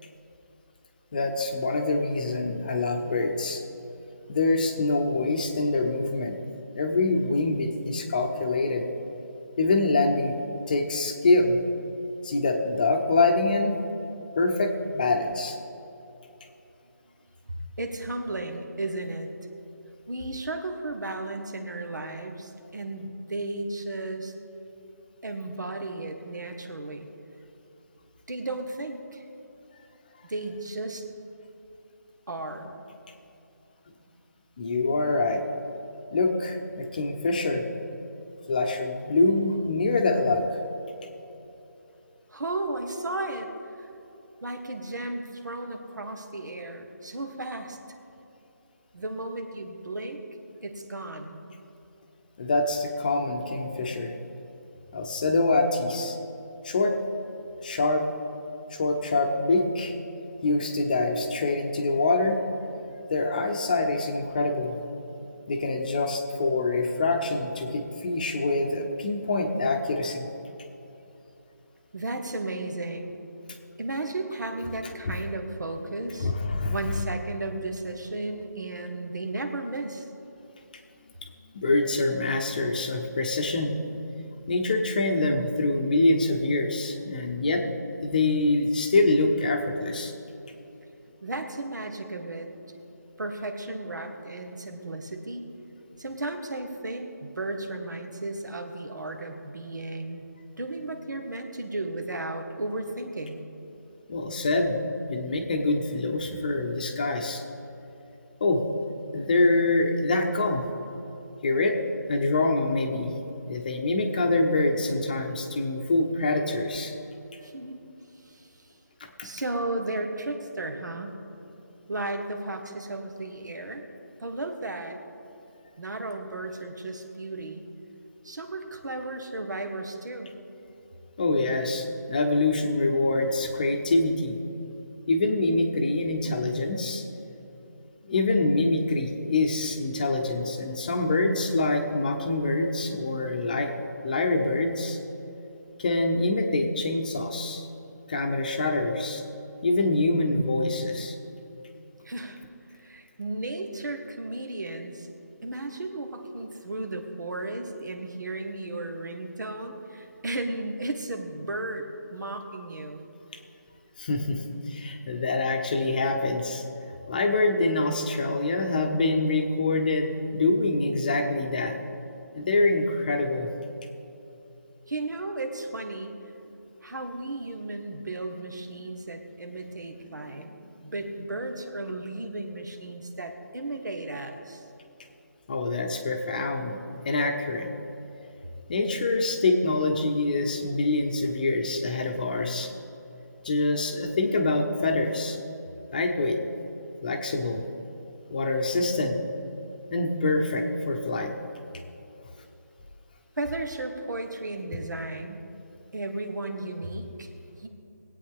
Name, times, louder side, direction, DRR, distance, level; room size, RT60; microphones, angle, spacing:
voice 1, 1.1-3.6 4.3-6.3 6.7-8.9 9.6-10.4 10.7-11.6 12.2-13.8 14.4-15.6 34.6-35.4 36.1-37.6 38.5-40.5 52.4-54.1 54.9-56.2 56.6-57.0 57.6-58.1 58.7-59.9 60.4-62.4 63.1-64.8 65.5-70.3 75.0-75.1 76.2-76.8 81.5-84.0 84.5-87.7 88.0-90.1 104.1-104.8 105.1-107.4 108.4-108.6 109.1-110.7 111.4-111.8 112.1-113.1 113.5-116.9 119.0-119.3 131.2-134.4 135.1-137.0 138.0-143.7 144.0-145.0 145.8-147.7 148.1-149.2 149.6-151.2 164.0-166.6 167.1-171.7 172.3-173.5 185.5-186.8 187.0-187.7 188.7-192.7 193.4-195.4 195.9-196.4 197.0-197.6 198.3-199.2 199.9-201.3, left 2 dB, 25° left, 4 dB, 0.9 m, -25 dB
voice 2, 17.5-19.3 20.1-24.3 25.2-27.1 28.3-29.3 30.3-31.0 32.3-32.8 42.3-43.9 44.4-47.8 48.9-50.2 50.6-51.4 65.2-65.4 67.9-68.0 71.9-73.2 73.8-76.3 76.7-80.1 91.2-92.5 93.2-95.5 96.0-100.2 100.6-103.4 117.4-117.8 118.2-118.7 119.2-121.2 121.9-123.8 124.2-125.0 125.8-127.6 128.2-130.3 152.0-152.4 152.7-155.1 155.4-163.0 174.9-176.5 176.8-184.6 203.4-205.5 205.9-207.3 207.6-207.7, right 2 dB, 75° right, 5 dB, 1.7 m, -34 dB
21.0 x 8.6 x 3.7 m, 3.0 s
figure-of-eight pair, 170°, 10 cm